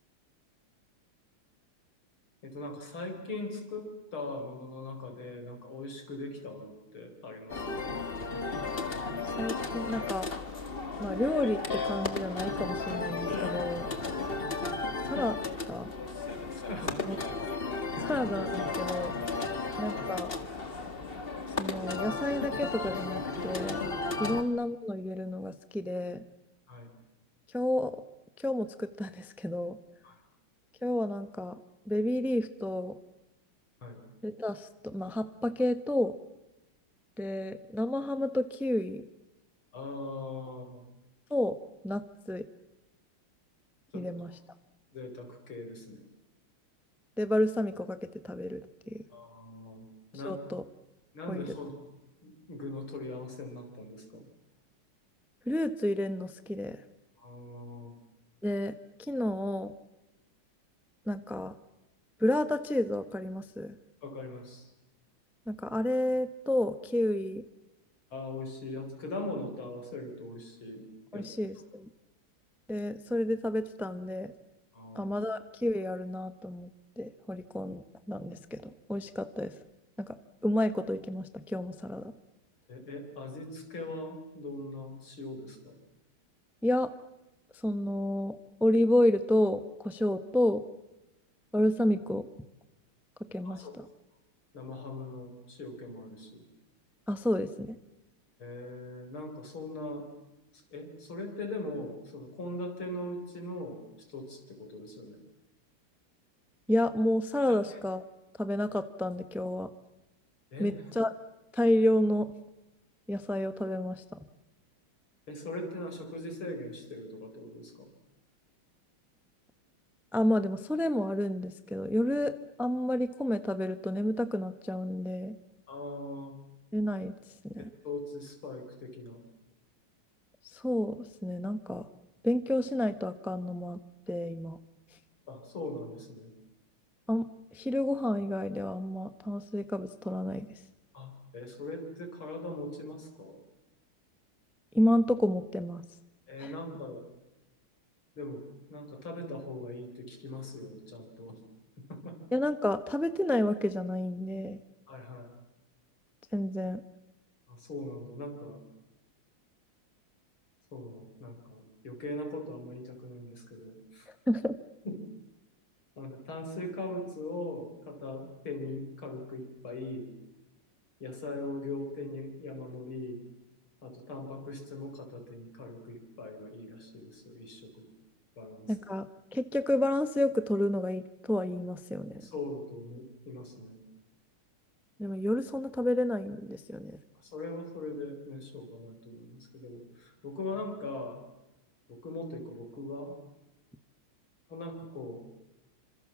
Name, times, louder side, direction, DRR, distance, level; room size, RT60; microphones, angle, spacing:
voice 1, 2.4-7.8 14.2-14.4 16.7-18.2 19.5-19.6 24.2-24.4 26.7-26.9 30.0-30.2 33.8-34.0 39.7-40.8 43.9-44.1 44.9-46.1 49.1-49.9 50.1-50.5 51.1-51.9 52.2-54.3 57.2-57.9 64.0-64.7 68.1-70.9 71.1-71.3 74.7-75.1 82.7-85.8 93.4-93.8 94.5-96.5 98.4-100.1 100.5-105.2 107.5-107.8 110.5-110.7 115.3-117.9 125.7-126.4 127.6-129.2 135.3-136.3 140.9-143.4 146.3-147.0 148.2-148.4 148.7-151.4 151.9-152.2 154.9-155.3 157.5-158.6 160.7-164.1 164.8-165.0 166.0-170.1 171.0-173.2 173.8-177.9 178.4-178.7 182.2-183.8 187.2-191.2 191.9-193.2 194.5-195.2, left 2 dB, 75° left, 5 dB, 5.5 m, -41 dB
sound 1, 7.5-24.4, left 3 dB, 30° left, 1.8 m, -34 dB
voice 2, 9.4-10.3 11.0-13.9 15.0-15.4 15.7-15.9 17.0-17.2 18.0-19.1 19.8-20.3 21.6-23.8 24.2-26.2 27.5-28.0 28.4-29.8 30.8-31.6 31.9-33.0 34.2-36.2 37.2-39.0 41.3-41.6 41.8-42.4 43.9-44.3 47.2-48.0 48.2-49.0 50.2-50.6 51.3-51.4 55.5-56.8 58.4-58.7 59.0-59.7 61.1-61.5 62.2-63.7 65.5-67.4 71.1-71.9 72.7-74.3 74.9-76.7 77.0-79.5 80.0-80.2 80.4-82.1 86.6-86.9 87.6-90.6 91.5-92.3 93.3-93.7 97.1-97.7 106.7-108.0 108.4-109.7 110.6-111.1 111.5-112.3 113.1-114.2 120.1-125.4 126.7-127.1 127.4-127.7 130.4-131.9 132.2-133.8 134.1-134.6 137.1-137.3 137.5-140.5 144.7-145.8 146.4-146.5 152.3-154.6 156.3-156.8 164.1-164.6 178.7-182.1 185.0-187.0, left 1 dB, ahead, 11 dB, 0.6 m, -30 dB
28.0 x 26.5 x 7.4 m, 0.97 s
omnidirectional pair, 2.3 m